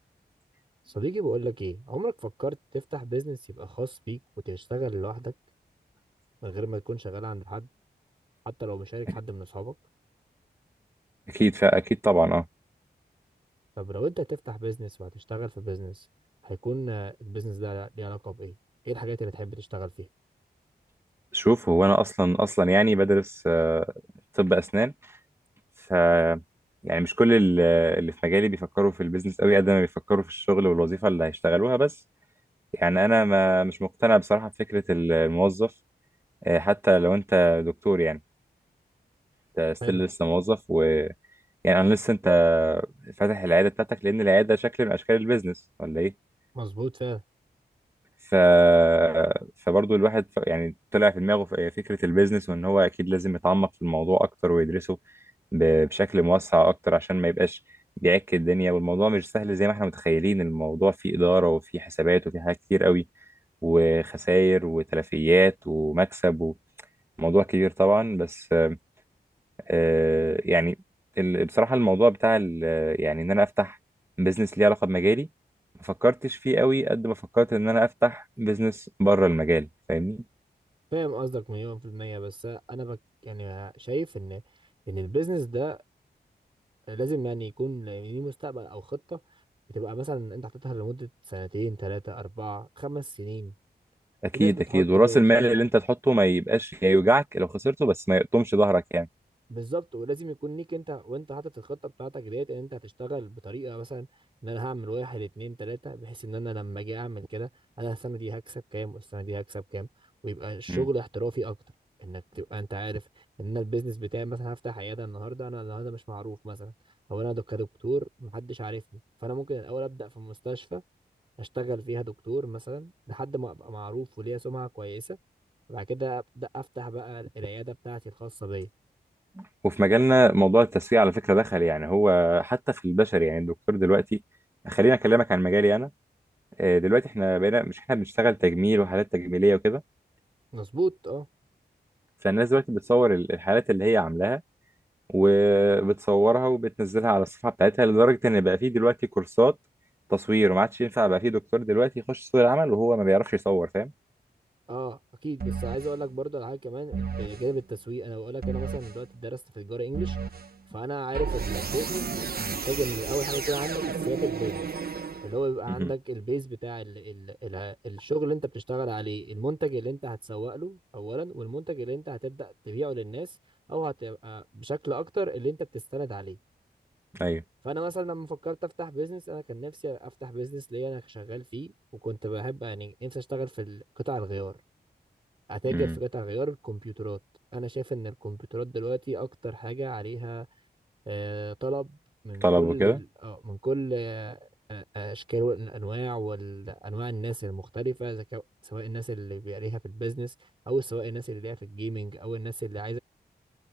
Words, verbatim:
صديقي بقولك ايه، عمرك فكرت تفتح بيزنس يبقى خاص بيك وتشتغل لوحدك من غير ما تكون شغال عند حد، حتى لو مشارك حد من اصحابك؟ اكيد فاكيد طبعا اه طب لو انت هتفتح بيزنس وهتشتغل في بيزنس، هيكون آه، البيزنس ده ليه علاقة بايه؟ ايه الحاجات اللي تحب تشتغل فيها؟ شوف، هو انا اصلا اصلا يعني بدرس آه، طب اسنان. ف يعني مش كل ال- اللي في مجالي بيفكروا في البيزنس قوي قد ما بيفكروا في الشغل والوظيفه اللي هيشتغلوها بس. يعني انا ما مش مقتنع بصراحه بفكره الموظف. آه، حتى لو انت دكتور يعني انت ستيل حلو. لسه موظف و يعني انا لسه انت فاتح العياده بتاعتك لان العياده شكل من اشكال البيزنس ولا ايه؟ مظبوط فعلا. ف فبرضه الواحد ف... يعني طلع في دماغه ف- فكرة البيزنس وإن هو أكيد لازم يتعمق في الموضوع أكتر ويدرسه ب... بشكل موسع أكتر عشان ما يبقاش بيعك الدنيا. والموضوع مش سهل زي ما احنا متخيلين، الموضوع فيه إدارة وفيه حسابات وفيه حاجات كتير قوي وخسائر وتلفيات ومكسب. وموضوع كبير طبعا، بس آه، يعني ال- بصراحة الموضوع بتاع ال- يعني إن أنا أفتح بيزنس ليه علاقة بمجالي ما فكرتش فيه قوي قد ما فكرت إن أنا أفتح بيزنس بره المجال، فاهمني؟ فاهم قصدك مليون في المية، بس انا بك يعني شايف ان ان البيزنس ده لازم يعني يكون ليه مستقبل او خطة، بتبقى مثلا انت حاططها لمدة سنتين، ثلاثة، أربعة، خمس سنين. في ناس أكيد أكيد، بتحط وراس المال اللي أنت تحطه ما يبقاش يوجعك لو خسرته بس ما يقطمش ظهرك يعني. بالظبط، ولازم يكون ليك انت وانت حاطط الخطه بتاعتك ديت ان انت هتشتغل بطريقه مثلا، ان انا هعمل واحد اتنين تلاته، بحيث ان انا لما اجي اعمل كده انا السنه دي هكسب كام والسنه دي هكسب كام، ويبقى مم. الشغل احترافي اكتر. انك تبقى انت عارف ان انا البيزنس بتاعي مثلا هفتح عياده النهارده، انا النهارده مش معروف مثلا، او انا دك- كدكتور محدش عارفني، فانا ممكن الاول ابدا في مستشفى اشتغل فيها دكتور مثلا لحد ما ابقى معروف وليا سمعه كويسه، وبعد كده ابدا افتح بقى العياده بتاعتي الخاصه بيا. وفي مجالنا موضوع التسويق على فكرة دخل، يعني هو حتى في البشر يعني الدكتور دلوقتي. خليني أكلمك عن مجالي أنا. آه، دلوقتي احنا بقينا مش احنا بنشتغل تجميل وحالات تجميلية وكده. مظبوط اه. فالناس دلوقتي بتصور ال- الحالات اللي هي عاملاها وبتصورها وبتنزلها على الصفحه بتاعتها، لدرجه ان بقى فيه دلوقتي كورسات تصوير، وما عادش ينفع بقى فيه دكتور دلوقتي يخش سوق العمل وهو ما بيعرفش يصور، فاهم؟ اه اكيد، بس عايز اقول لك برضه على حاجه كمان بجانب التسويق. انا بقول لك انا مثلا دلوقتي درست في تجاره انجليش، فانا عارف ان البيزنس محتاج ان اول حاجه يكون عندك اساسيات البيزنس، اللي هو يبقى مهم. عندك البيز بتاع ال ال ال الشغل اللي انت بتشتغل عليه، المنتج اللي انت هتسوق له اولا، والمنتج اللي انت هتبدا تبيعه للناس، او هتبقى بشكل اكتر اللي انت بتستند عليه. ايوه. فانا مثلا لما فكرت افتح بيزنس، انا كان نفسي افتح بيزنس ليا انا شغال فيه، وكنت بحب يعني نفسي اشتغل في قطع الغيار، اتاجر في مم. قطع غيار الكمبيوترات. انا شايف ان الكمبيوترات دلوقتي اكتر حاجه عليها آه، طلب من طلب كل وكده. ال- اه من كل آه، آه، اشكال والانواع والانواع الناس المختلفه، إذا كا- سواء الناس اللي بيلاقيها في البيزنس، او سواء الناس اللي ليها في الجيمنج، او الناس اللي عايزه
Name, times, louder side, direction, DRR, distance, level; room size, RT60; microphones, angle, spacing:
voice 1, 0.9-4.2 4.5-5.3 6.4-7.7 8.5-9.7 13.8-16.1 16.4-18.5 18.8-20.1 39.8-40.0 46.5-47.2 80.9-85.8 86.9-89.4 89.7-93.5 94.3-95.5 99.5-104.1 104.4-107.5 107.8-111.6 112.0-116.7 117.1-120.8 121.4-125.2 125.7-128.7 140.5-141.3 154.7-160.2 160.7-164.7 165.2-173.4 173.7-176.4 177.6-181.7 182.0-184.6 185.5-187.2 187.5-190.5 191.1-192.0 192.2-203.0, right 2 dB, 30° right, 3.7 m, -33 dB
voice 2, 11.3-12.4 21.3-23.9 24.4-24.9 25.9-26.4 26.8-31.9 32.7-35.7 36.4-38.2 39.6-41.1 41.6-42.9 43.2-45.5 45.8-46.1 48.3-55.0 55.5-57.6 58.0-63.0 63.6-66.5 67.2-68.8 69.7-70.7 71.2-73.8 74.2-75.3 75.8-80.2 94.2-99.1 110.7-110.8 129.6-134.2 134.6-135.9 136.6-139.8 142.2-144.4 145.1-149.5 150.1-153.9 165.8-165.9 177.2-177.4 185.7-185.9 192.4-193.0, right 1 dB, 15° right, 2.3 m, -22 dB
sound 1, 155.4-156.0 156.9-157.5 158.4-159.0 159.9-160.5 161.1-165.5, right 5 dB, 60° right, 1.2 m, -32 dB
open air
wide cardioid pair, 95°, 17 cm